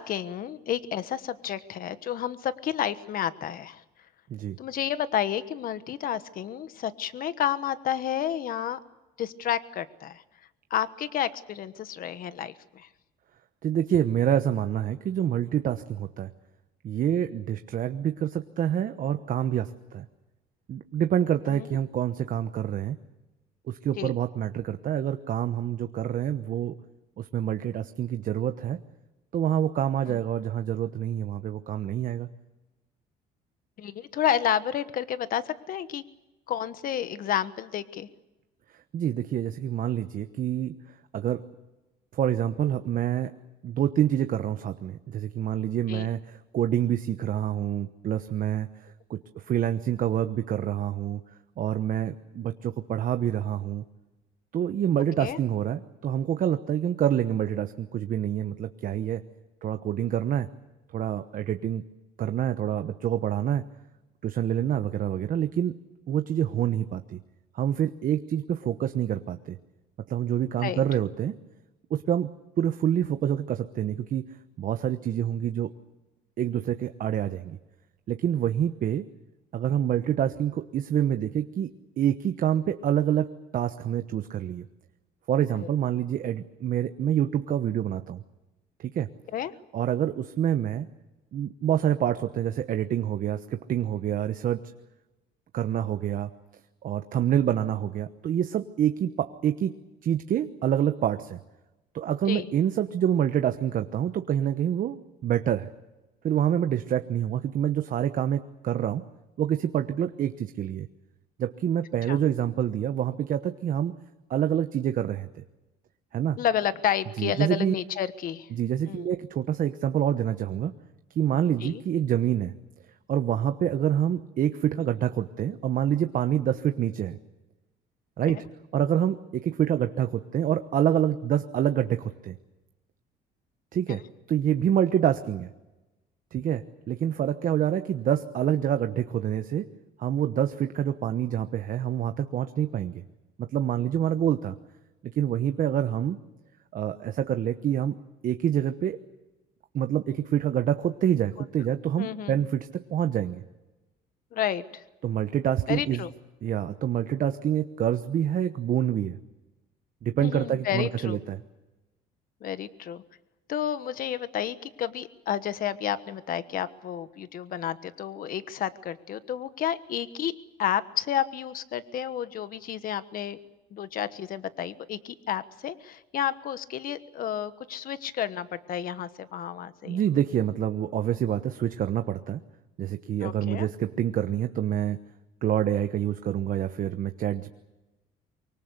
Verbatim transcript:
Cooking एक ऐसा subject है जो हम सबकी लाइफ में आता है। जी। तो मुझे ये बताइए कि मल्टीटास्किंग सच में काम आता है या डिस्ट्रैक्ट करता है? आपके क्या एक्सपीरियंसेस रहे हैं लाइफ में? जी, देखिए मेरा ऐसा मानना है कि जो मल्टीटास्किंग होता है, ये डिस्ट्रैक्ट भी कर सकता है और काम भी आ सकता है। डि डिपेंड करता है कि हम्म। हम कौन से काम कर रहे हैं, उसके ऊपर जी। बहुत मैटर करता है। अगर काम हम जो कर रहे हैं वो उसमें मल्टीटास्किंग की ज़रूरत है, तो वहाँ वो काम आ हम्म। जाएगा और जहाँ ज़रूरत नहीं है, वहाँ पे वो काम नहीं आएगा। जी, थोड़ा एलाबोरेट करके बता सकते हैं कि कौन से एग्जाम्पल देके? जी, देखिए जैसे कि मान लीजिए कि अगर फॉर एग्ज़ाम्पल ह मैं दो तीन चीज़ें कर रहा हूँ साथ में। जैसे कि मान लीजिए जी। मैं कोडिंग भी सीख रहा हूँ, प्लस मैं कुछ फ्रीलांसिंग का वर्क भी कर रहा हूँ और मैं बच्चों को पढ़ा भी रहा हूँ। तो ये ओके। मल्टीटास्किंग हो रहा है, तो हमको क्या लगता है कि हम कर लेंगे मल्टीटास्किंग, कुछ भी नहीं है, मतलब क्या ही है, थोड़ा कोडिंग करना है, थोड़ा एडिटिंग करना है, थोड़ा बच्चों को पढ़ाना है, ट्यूशन ले लेना है वगैरह-वगैरह, लेकिन वो चीज़ें हो नहीं पाती। हम फिर एक चीज़ पे फ़ोकस नहीं कर पाते। मतलब हम जो भी काम कर राइट। रहे होते हैं, उस पे हम पूरे फुल्ली फ़ोकस होके कर सकते नहीं, क्योंकि बहुत सारी चीज़ें होंगी जो एक-दूसरे के आड़े आ जाएँगी। लेकिन वहीं पे अगर हम मल्टीटास्किंग को इस वे में देखें कि एक ही काम पे अलग-अलग टास्क हमने चूज़ कर लिए। फॉर एग्ज़ाम्पल मान लीजिए एडिट मेरे मैं यूट्यूब का वीडियो बनाता हूँ, ठीक है? ओके। और अगर उसमें मैं उम, बहुत सारे पार्ट्स होते हैं, जैसे एडिटिंग हो गया, स्क्रिप्टिंग हो गया, रिसर्च करना हो गया और थंबनेल बनाना हो गया। तो ये सब एक ही पा एक ही चीज़ के अलग-अलग पार्ट्स हैं। तो अगर मैं जी। इन सब चीज़ों में मल्टीटास्किंग करता हूँ, तो कहीं न कहीं वो बेटर है। फिर वहाँ में मैं डिस्ट्रैक्ट नहीं होऊँगा, क्योंकि मैं जो सारे काम मैं कर रहा हूँ, वो किसी पर्टिकुलर एक चीज़ के लिए है। जबकि मैं पहले अच्छा। जो एग्ज़ाम्पल दिया, वहाँ पे क्या था कि हम अलग-अलग चीज़ें कर रहे थे, है ना? अलग अलग टाइप की, जी, अलग जैसे अलग कि नेचर की। जी, जैसे कि मैं हम्म। एक छोटा-सा एग्ज़ाम्पल और देना चाहूँगा कि मान लीजिए जी। कि एक ज़मीन है और वहाँ पे अगर हम एक फीट का गड्ढा खोदते हैं और मान लीजिए पानी दस फीट नीचे है, ओके। राइट? और अगर हम एक एक फीट का गड्ढा खोदते हैं और अलग-अलग दस अलग गड्ढे खोदते हैं, ठीक है? तो ये भी मल्टीटास्किंग है, ठीक है? लेकिन फ़र्क क्या हो जा रहा है कि दस अलग जगह गड्ढे खोदने से हम वो दस फीट का जो पानी जहाँ पे है, हम वहाँ तक पहुँच नहीं पाएँगे। मतलब मान लीजिए हमारा गोल था, लेकिन वहीं पे अगर हम अ, ऐसा कर लें कि हम एक ही जगह पे मतलब एक एक फीट का गड्ढा खोदते ही जाएँ, खोदते ही जाएँ, तो हम हम्म। हम्म। दस फीट्स तक पहुँच जाएँगे। राइट। तो मल्टीटास्किंग वेरी इज़ ट्रू। या तो मल्टीटास्किंग एक कर्स भी है, एक बोन भी है। डिपेंड करता है कि वेरी कौन कैसे ट्रू। लेता है। Very true. तो मुझे ये बताइए कि कभी अ, जैसे अभी आपने बताया कि आप वो यूट्यूब बनाते हो तो वो एक साथ करते हो, तो वो क्या एक ही ऐप से आप यूज करते हैं? वो जो भी चीजें आपने दो चार चीजें बताई वो एक ही ऐप से, या आपको उसके लिए अ, कुछ स्विच करना पड़ता है यहाँ से वहां, वहां से जी, यहाँ? देखिए मतलब ऑब्वियस सी बात है, स्विच करना पड़ता है। जैसे कि अगर ओके। मुझे स्क्रिप्टिंग करनी है तो मैं क्लॉड एआई का यूज़ करूँगा या फिर मैं चैट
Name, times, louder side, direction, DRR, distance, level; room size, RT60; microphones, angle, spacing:
voice 1, 0.0-3.8 4.6-8.8 9.2-10.2 10.7-12.9 21.5-21.7 24.0-24.1 30.1-30.2 33.8-36.0 36.5-38.1 45.9-46.1 55.2-55.4 70.6-70.8 85.6-85.7 89.3-89.5 102.3-102.5 112.1-112.2 116.4-118.5 118.9-119.1 121.6-121.8 128.3-128.4 152.0-152.4 154.3-154.8 155.7-156.1 160.2-161.2 162.4-163.0 163.5-170.3 170.6-173.4 173.7-180.0 183.2-183.7, left 10 dB, 60° left, 13 dB, 1.3 m, -30 dB
voice 2, 13.6-16.3 16.8-20.1 20.7-23.0 23.7-26.8 27.2-28.8 29.3-32.3 38.9-40.7 41.1-41.5 42.1-43.3 43.6-48.7 49.1-51.2 51.6-53.8 54.5-59.2 59.6-60.5 60.9-61.8 62.2-63.6 64.2-65.7 66.1-67.2 67.5-69.6 70.1-71.3 71.9-74.3 74.6-75.7 76.4-77.6 78.1-79.0 79.5-81.7 82.0-83.3 83.5-84.7 85.3-88.2 88.8-89.1 89.7-90.9 91.3-94.7 95.5-96.3 96.8-99.7 100.0-101.4 101.9-105.7 106.2-109.0 109.4-110.9 111.4-113.9 114.3-115.4 116.1-116.4 117.2-117.7 118.5-120.7 121.1-122.5 123.1-127.2 128.2-128.5 128.7-132.4 133.7-134.0 134.3-135.5 136.3-139.7 140.0-143.0 143.4-144.5 145.0-146.2 146.7-148.0 148.2-149.0 149.7-153.4 155.0-156.0 156.4-159.2 160.0-161.4 179.8-182.4 182.8-185.0 185.4-187.5, right 10 dB, 55° right, 8 dB, 1.1 m, -27 dB
24.5 x 24.0 x 6.8 m, 1.0 s
cardioid pair, 110°, 17 cm